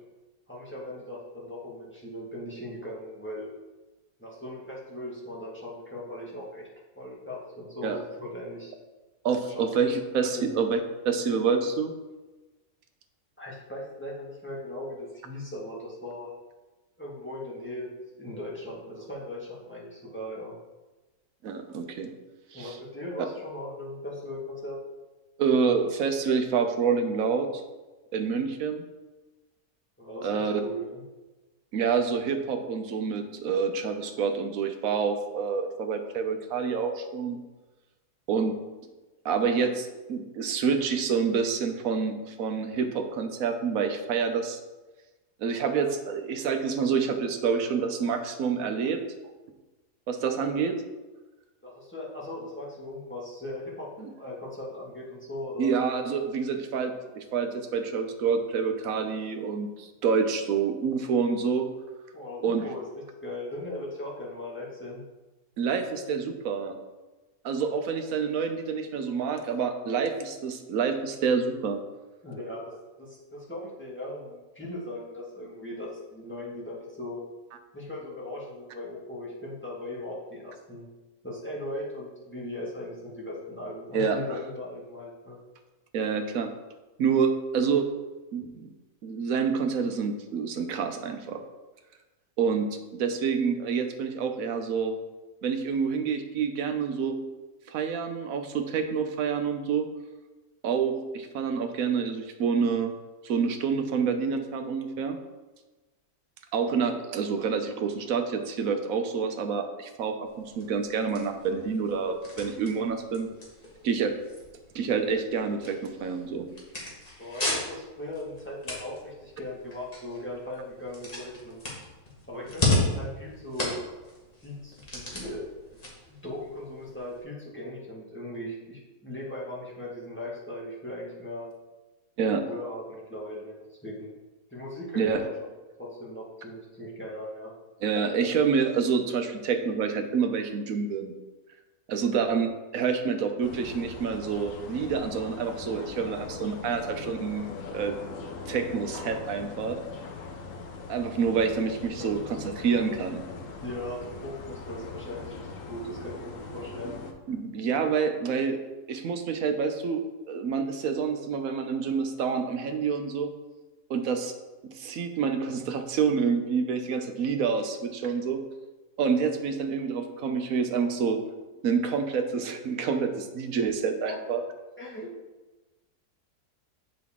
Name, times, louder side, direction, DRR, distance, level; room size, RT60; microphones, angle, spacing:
voice 1, 0.5-3.5 4.2-6.7 6.9-8.7 9.5-9.9 10.3-10.6 13.4-16.3 17.0-20.5 22.5-24.8 30.0-31.0 51.6-53.9 54.2-55.7 62.1-65.0 72.2-72.7 73.0-77.2 77.7-80.9 81.2-85.4 117.2-121.6 122.3-123.8 124.4-125.5 126.1-131.5 132.2-134.1 134.5-135.3 135.8-137.5 152.0-152.1 152.5-152.6 153.6-157.0 174.1-174.2 174.8-175.1, left 1 dB, 10° left, -6 dB, 1.6 m, -38 dB
voice 2, 9.2-10.8 11.0-11.9 21.4-22.1 22.5-22.7 25.4-27.6 28.1-28.8 30.2-30.6 31.7-37.4 38.3-38.5 39.2-44.6 45.4-49.0 50.1-50.8 54.0-54.1 55.6-61.7 62.4-62.7 65.6-66.8 67.4-71.8 83.9-84.4 85.9-86.5 87.0-87.9 88.3-88.7 89.0-91.4 92.4-92.7 92.9-94.9 95.4-97.1 97.7-99.9 100.6-102.9 103.2-105.2 106.5-113.3 113.8-114.1 114.7-116.5 132.2-132.4 135.0-135.2 137.8-141.1 141.9-148.0 148.5-149.8 150.9-153.2 156.8-156.9 157.3-158.6 158.9-163.3 163.9-164.3 164.6-168.4 169.0-171.2 171.6-174.4, right 6 dB, 65° right, 6 dB, 1.1 m, -27 dB
sound 1, 110.3-127.2, left 2 dB, 25° left, 1.5 m, -35 dB
sound 2, 143.4-157.1, left 4 dB, 65° left, 1.0 m, -40 dB
7.8 x 5.0 x 3.6 m, 1.1 s
omnidirectional pair, 1.6 m